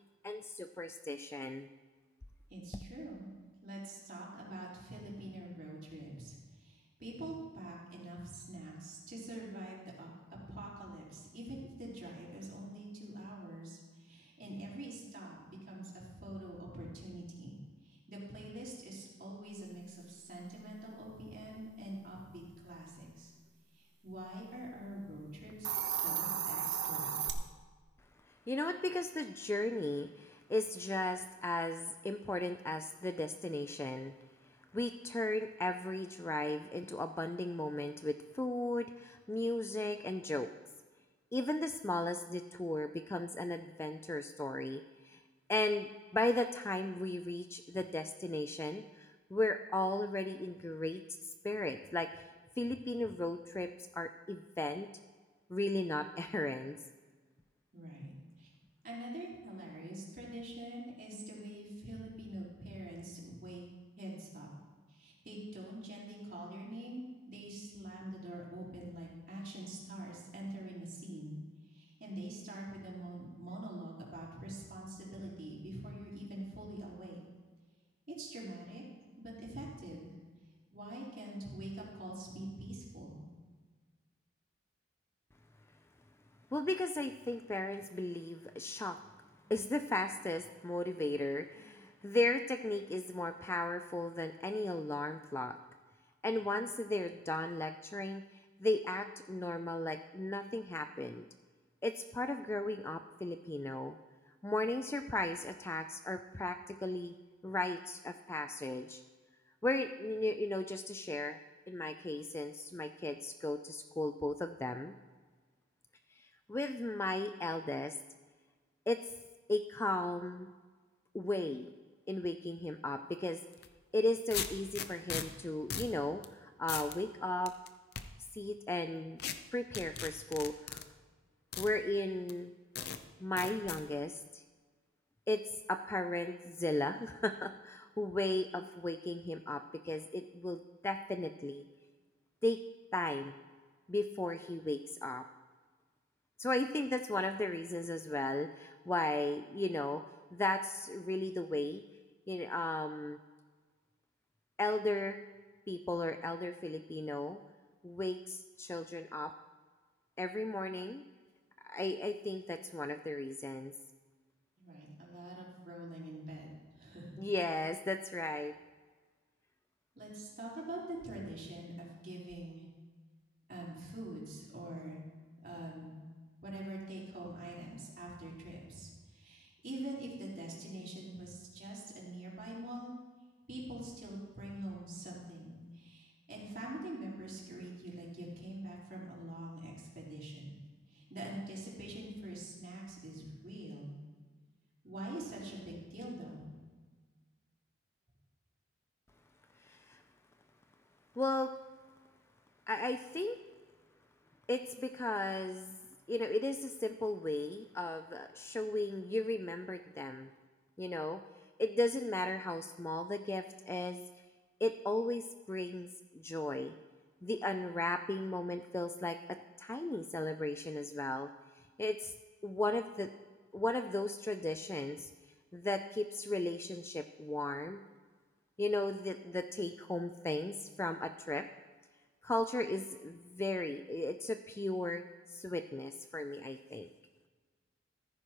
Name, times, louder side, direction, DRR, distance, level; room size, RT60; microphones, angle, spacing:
voice 1, 0.2-1.7 28.5-34.1 34.7-40.5 41.3-45.2 45.5-51.0 51.4-52.3 52.6-54.9 55.5-56.8 86.5-89.0 89.5-95.6 96.2-98.2 98.6-101.3 101.8-104.0 104.4-107.1 107.4-109.0 109.6-111.4 111.7-114.9 116.2-118.0 118.9-119.0 119.5-120.5 121.1-121.7 122.1-123.4 123.9-127.5 128.3-129.2 129.5-130.8 131.6-132.5 133.2-134.4 135.3-135.4 135.7-141.6 142.4-142.6 142.9-143.3 143.9-145.2 146.4-150.0 150.3-151.8 152.3-153.2 154.6-155.2 155.7-157.4 157.8-159.3 160.2-161.0 161.6-163.7 167.2-168.5 199.6-200.0 201.2-201.5 202.7-203.4 204.5-205.8 206.1-210.3 210.8-211.2 211.6-214.0 214.6-215.9 216.1-216.7 217.2-221.3 221.8-222.1 222.4-223.1 223.5-225.1 225.5-227.8 228.6-231.4 232.2-235.0 235.3-236.9, left 2 dB, 15° left, 9 dB, 0.3 m, -36 dB
voice 2, 2.5-3.3 3.6-10.1 10.5-17.6 17.8-23.3 23.8-27.2 57.7-58.5 58.8-63.6 64.0-64.5 64.9-71.4 71.7-77.2 78.1-78.8 79.2-80.1 80.7-83.2 164.6-167.1 169.9-172.6 173.5-175.0 175.4-176.0 176.4-182.9 183.5-190.6 190.9-194.0 194.8-196.5, right 1 dB, 50° right, -5 dB, 4.1 m, -45 dB
Hiss, 25.5-27.3, right 9 dB, 65° right, 1.0 m, -34 dB
sound 1, 123.5-123.7 124.3-125.2 125.7-125.9 126.2-126.3 126.7-127.0 127.5-128.0 129.2-129.3 129.7-130.8 131.5-131.7 132.3-132.4 132.8-133.0 133.4-133.8, left 8 dB, 55° left, 0.7 m, -38 dB
14.5 x 14.5 x 3.0 m, 1.4 s
head